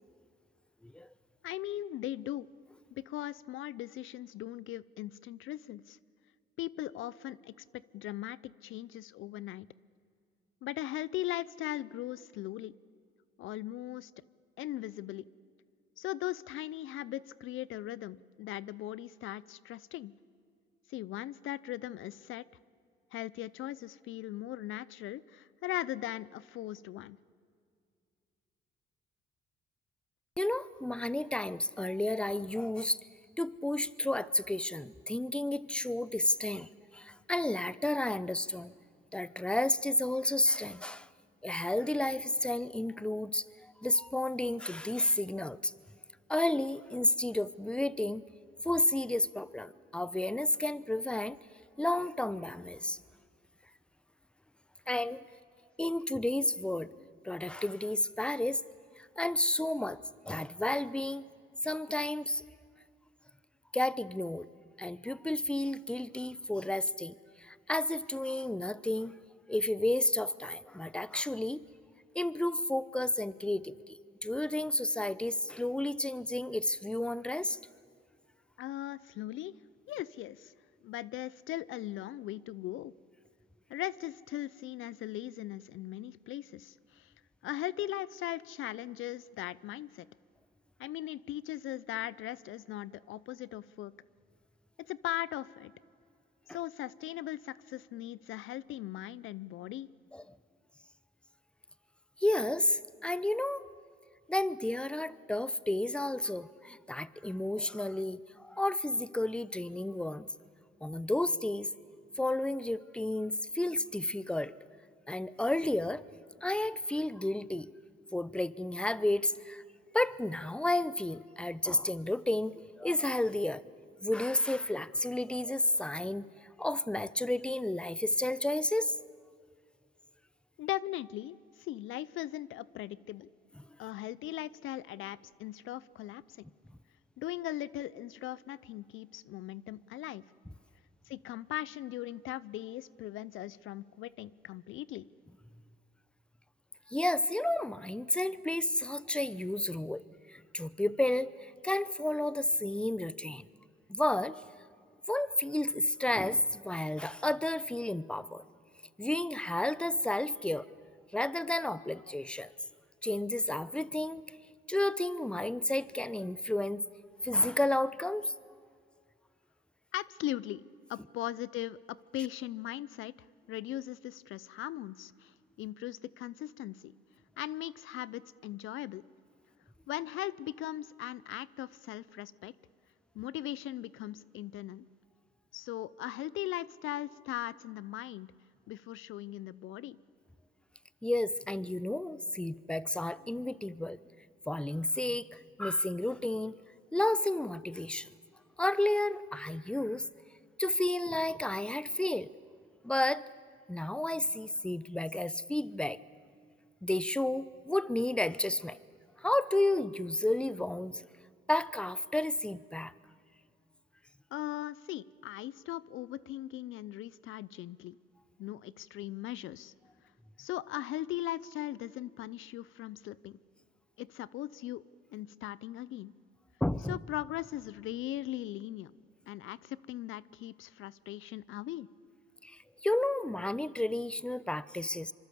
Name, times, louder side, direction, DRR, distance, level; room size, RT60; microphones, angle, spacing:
voice 1, 1.4-2.5 3.1-6.0 6.6-9.7 10.6-12.7 13.4-14.1 14.6-15.3 16.0-20.1 20.9-22.4 23.1-27.2 78.6-79.5 79.9-80.5 80.8-82.9 83.7-87.1 87.4-90.1 90.8-93.9 94.8-95.7 96.5-99.9 130.6-133.3 133.8-136.4 137.2-140.2 141.1-145.0 169.9-170.6 170.9-173.1 173.5-176.9 177.4-179.0 179.9-182.5 183.1-184.9 185.5-188.3 188.7-190.0 214.3-218.0 218.4-219.7 220.4-223.4 224.0-224.8 225.1-226.1 226.9-228.9 229.3-231.9, left 14 dB, 80° left, 20 dB, 0.6 m, -39 dB
voice 2, 30.4-33.0 33.4-38.7 39.1-41.1 41.4-45.7 46.3-48.2 48.6-51.4 51.8-53.0 54.9-55.2 55.8-56.9 57.2-58.6 59.0-60.0 60.3-61.3 61.6-62.4 63.7-64.5 64.8-69.1 69.5-71.6 72.1-77.6 100.1-100.2 102.2-103.7 104.3-110.3 110.8-111.7 112.2-114.5 115.1-116.0 116.4-117.7 118.1-119.6 119.9-123.6 124.0-128.9 146.9-150.0 150.3-153.4 153.9-154.4 155.1-158.4 159.0-160.7 161.1-162.5 163.0-164.2 164.7-166.8 167.2-168.3 191.0-194.0 194.5-196.6 196.9-198.1 198.6-200.1 200.6-202.3 202.8-203.2 203.7-206.0 206.8-208.8 209.2-211.0 211.5-212.9 226.6-227.0 232.4-235.1, left 1 dB, 5° left, 17 dB, 0.8 m, -31 dB
25.5 x 24.5 x 8.5 m, 2.2 s
cardioid pair, 90°, 20 cm